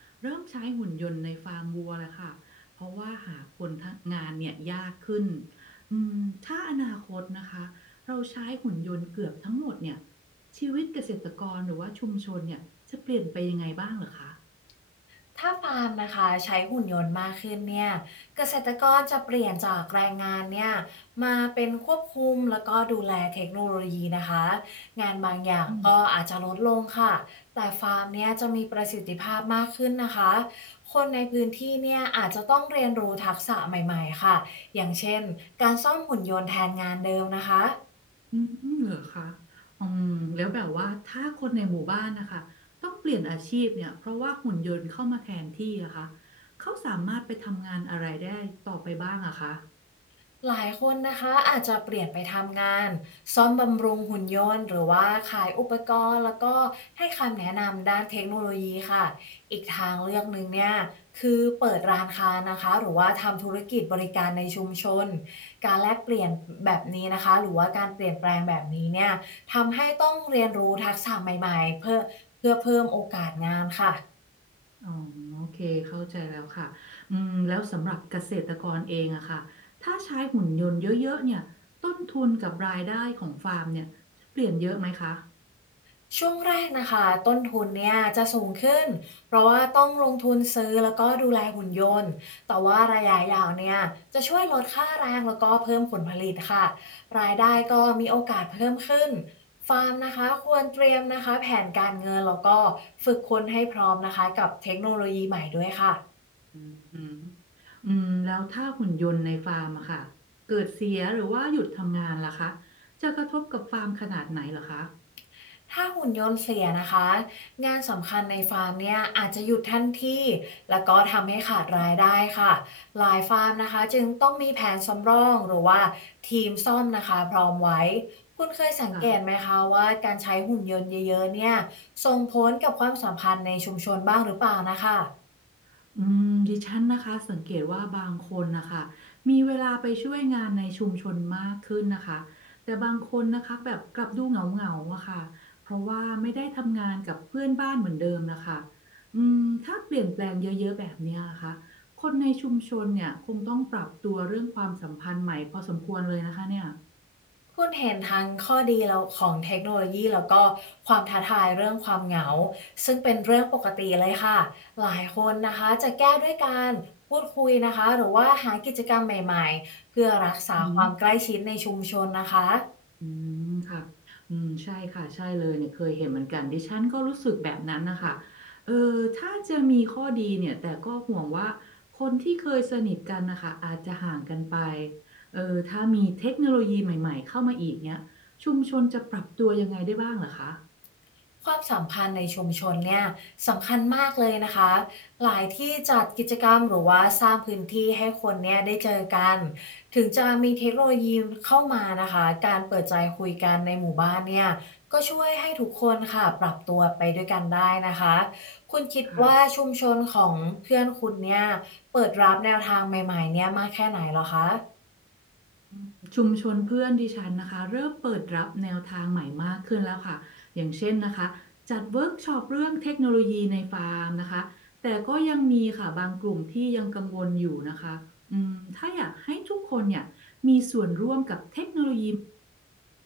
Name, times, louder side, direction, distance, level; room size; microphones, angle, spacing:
voice 1, 0.2-2.4 2.8-7.7 8.1-10.0 10.6-12.6 13.1-14.4 25.7-25.9 38.3-39.4 39.8-42.4 42.8-46.1 46.6-49.6 74.8-79.4 79.8-81.5 81.8-83.9 84.4-85.2 106.5-107.3 107.7-110.1 110.5-112.5 113.0-114.9 128.9-129.1 136.0-145.3 145.7-148.6 149.1-151.6 152.0-156.7 170.6-170.9 173.0-188.0 188.4-190.6 209.1-209.3 215.7-221.4 221.7-224.5 224.8-228.0 228.3-232.2, right 1 dB, 40° right, 0.6 m, -29 dB
voice 2, 15.4-35.3 35.6-37.8 50.4-53.0 53.3-60.9 61.1-72.0 72.4-74.0 86.1-89.0 89.3-99.2 99.7-106.0 115.4-128.0 128.4-135.1 157.6-166.8 167.1-172.6 191.4-214.6, left 4 dB, 65° left, 0.5 m, -24 dB
5.1 x 2.9 x 2.3 m
head